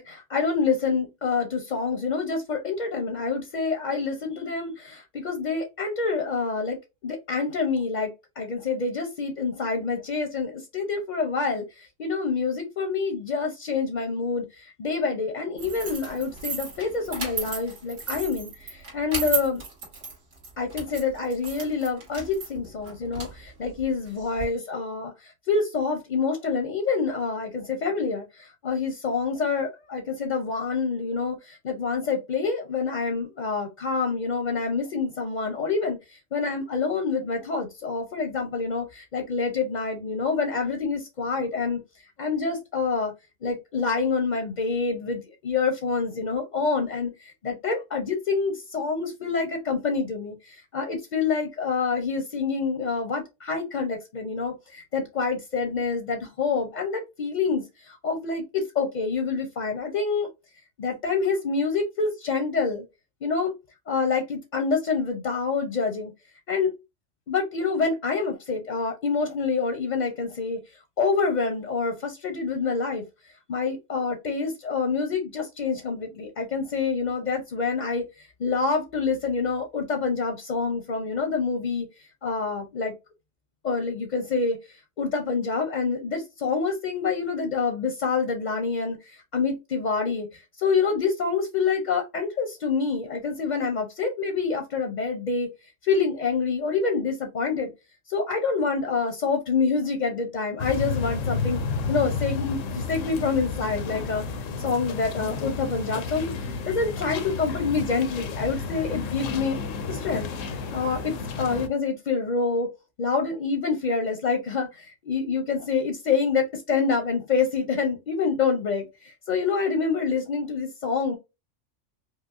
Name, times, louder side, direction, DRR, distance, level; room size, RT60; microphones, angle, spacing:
voice 1, 0.0-19.6 20.6-41.8 42.2-43.1 43.4-60.3 60.8-62.8 63.2-63.5 63.9-66.1 66.5-66.7 67.3-70.6 71.0-73.0 73.5-78.0 78.4-81.9 82.2-82.9 83.6-95.5 95.8-97.7 98.1-101.6 101.9-104.2 104.6-106.4 106.7-109.6 109.9-110.3 110.7-112.7 113.0-121.2, left 4 dB, 45° left, 4 dB, 0.6 m, -27 dB
sound 1, 15.6-24.4, right 5 dB, 75° right, 1.9 m, -35 dB
sound 2, 100.6-111.7, left 4 dB, 85° left, 1.0 m, -31 dB
5.0 x 2.0 x 2.4 m, 0.24 s
omnidirectional pair, 1.3 m